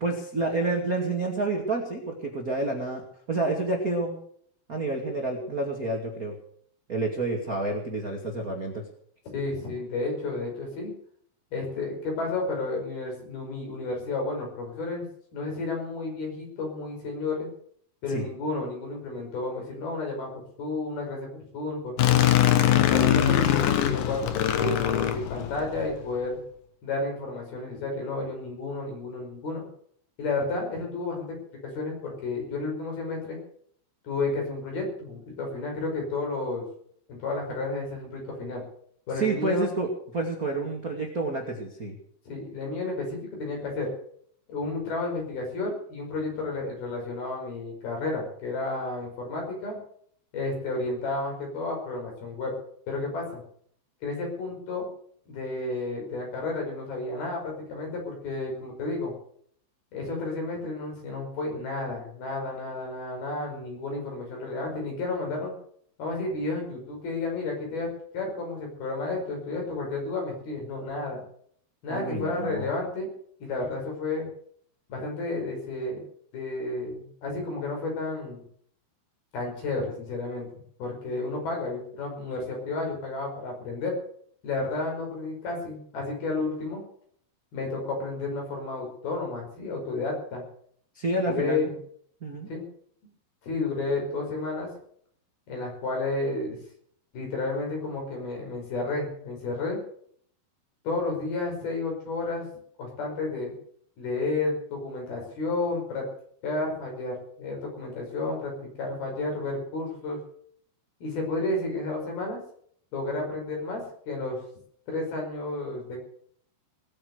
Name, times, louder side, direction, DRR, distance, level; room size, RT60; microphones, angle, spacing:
voice 1, 0.0-4.2 4.7-6.4 6.9-8.8 18.1-18.3 39.1-42.0 71.9-72.7 90.9-91.6 92.2-92.5, right 2 dB, 60° right, 0 dB, 0.9 m, -29 dB
voice 2, 9.3-10.9 11.5-15.1 15.3-17.5 18.0-20.3 20.6-22.3 22.9-26.4 26.8-29.7 30.2-31.4 31.7-33.4 34.1-36.7 37.1-38.6 39.1-39.7 42.3-43.9 44.5-49.8 50.3-52.5 52.9-53.4 54.0-54.9 55.3-59.1 59.9-65.5 66.0-71.2 71.8-73.1 73.4-74.3 74.9-76.0 76.3-78.4 79.3-80.5 80.8-83.9 84.4-86.8 87.5-90.4 91.3-91.8 92.5-92.7 93.4-94.7 95.5-96.6 97.1-99.8 100.8-102.5 102.8-103.5 104.0-106.0 106.4-108.5 108.8-110.2 111.0-112.4 112.9-113.8 114.1-114.4 114.9-116.0, left 3 dB, 50° left, 0 dB, 7.0 m, -31 dB
sound 1, 22.0-25.9, left 11 dB, 75° left, 2.0 m, -22 dB
19.5 x 9.5 x 6.6 m, 0.62 s
omnidirectional pair, 5.6 m